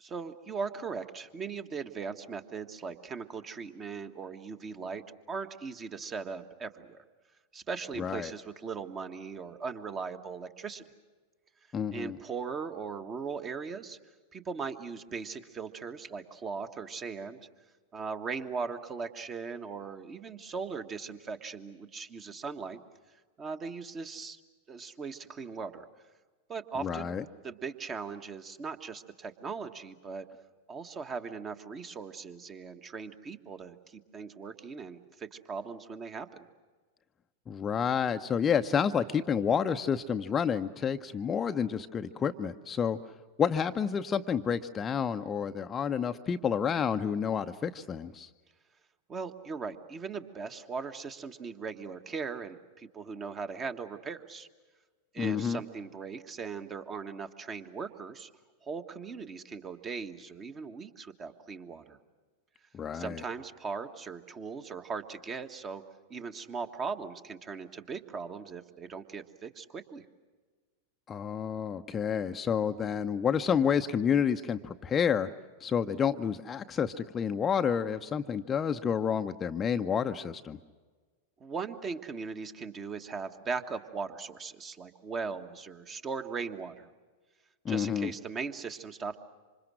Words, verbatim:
So, you are correct. Many of the advanced methods, like chemical treatment or U V light, aren't easy to set up everywhere, especially in Right. places with little money or unreliable electricity. In Hmm. poorer or rural areas, people might use basic filters like cloth or sand, uh, rainwater collection, or even solar disinfection, which uses sunlight. Uh, they use this as ways to clean water. But often, Right. the big challenge is not just the technology, but also having enough resources and trained people to keep things working and fix problems when they happen. Right. So, yeah, it sounds like keeping water systems running takes more than just good equipment. So, what happens if something breaks down or there aren't enough people around who know how to fix things? Well, you're right. Even the best water systems need regular care and people who know how to handle repairs. If Hmm. something breaks and there aren't enough trained workers, whole communities can go days or even weeks without clean water. Right. Sometimes parts or tools are hard to get, so even small problems can turn into big problems if they don't get fixed quickly. Oh, okay. So, then what are some ways communities can prepare so they don't lose access to clean water if something does go wrong with their main water system? One thing communities can do is have backup water sources like wells or stored rainwater, just in case Hmm. the main system stops.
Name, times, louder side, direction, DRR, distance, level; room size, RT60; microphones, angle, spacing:
voice 1, 0.0-7.0 7.5-10.8 11.9-14.0 14.3-17.4 17.9-22.8 23.4-24.4 24.7-25.9 26.5-27.2 27.4-30.3 30.7-36.5 49.1-54.5 55.1-58.3 58.6-62.0 62.9-65.8 66.1-70.0 81.4-86.9 87.7-89.2, right 5 dB, 25° right, 8 dB, 1.4 m, -39 dB
voice 2, 8.0-8.3 11.7-12.2 26.8-27.2 37.5-43.0 43.4-48.3 55.2-55.6 62.7-63.2 71.1-75.3 75.6-80.6 87.6-88.1, left 7 dB, 20° left, 8 dB, 0.7 m, -29 dB
27.5 x 26.0 x 6.3 m, 1.4 s
figure-of-eight pair, 90°, 0 cm